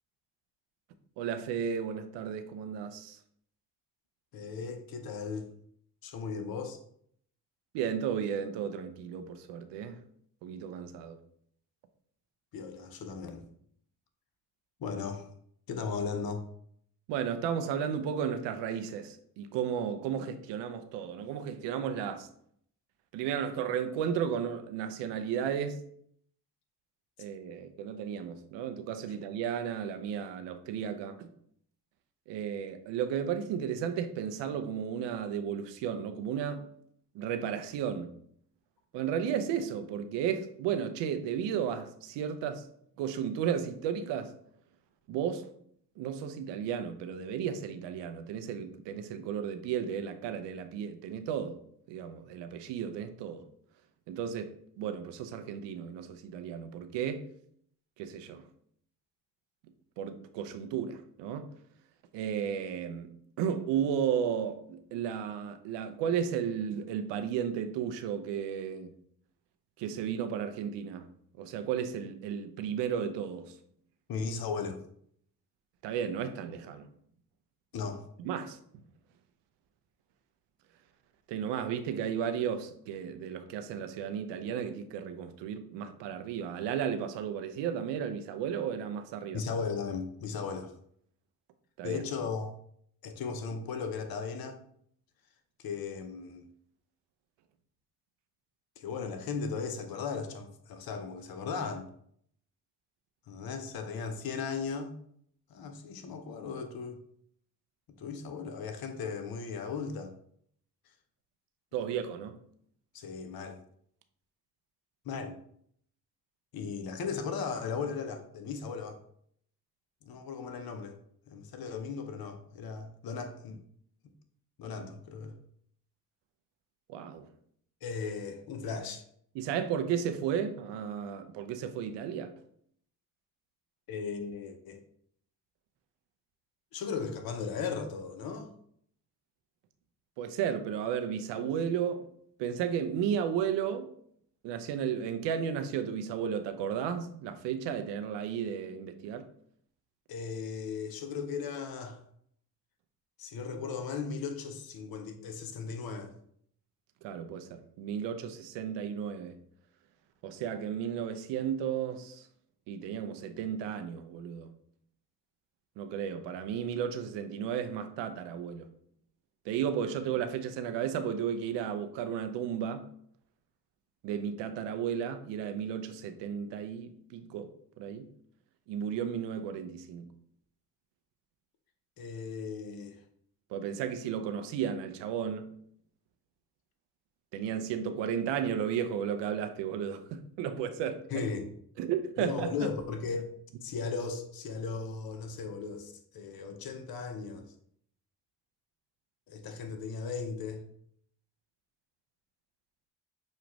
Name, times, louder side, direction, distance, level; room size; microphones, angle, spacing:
voice 1, 1.2-3.2 7.7-10.0 10.4-11.2 17.1-22.3 23.1-25.8 27.2-31.3 32.3-36.7 37.1-38.1 38.9-42.6 43.0-44.3 45.1-45.4 46.0-51.6 51.9-53.4 54.1-57.2 58.0-58.4 60.0-61.5 62.1-68.9 69.8-71.1 71.4-73.5 75.8-76.9 78.2-78.6 81.3-89.4 91.8-92.0 111.7-112.4 126.9-127.3 129.4-132.3 140.2-142.1 142.4-143.9 144.4-149.2 157.0-159.4 160.2-162.2 162.7-164.5 165.8-168.7 169.5-172.8 174.0-178.1 178.7-180.1 183.5-185.5 187.3-191.2 191.8-192.7, right 8 dB, 75° right, 0.6 m, -34 dB
voice 2, 4.3-5.5 6.0-6.8 12.5-13.5 14.8-15.3 15.7-16.5 74.1-74.8 77.7-78.0 89.3-90.7 91.8-92.5 93.0-94.6 95.6-96.5 98.8-101.9 103.3-105.0 105.5-107.0 108.0-110.1 112.9-113.6 115.0-115.4 116.5-119.0 120.0-121.0 121.3-123.6 124.6-125.3 127.8-129.0 133.9-134.8 136.7-138.5 150.1-152.0 153.2-156.1 182.0-183.0 191.1-191.5 192.2-193.3 193.6-197.5 199.3-200.6, left 5 dB, 55° left, 0.8 m, -37 dB
6.2 x 2.4 x 3.0 m
hypercardioid pair, 50°, 43 cm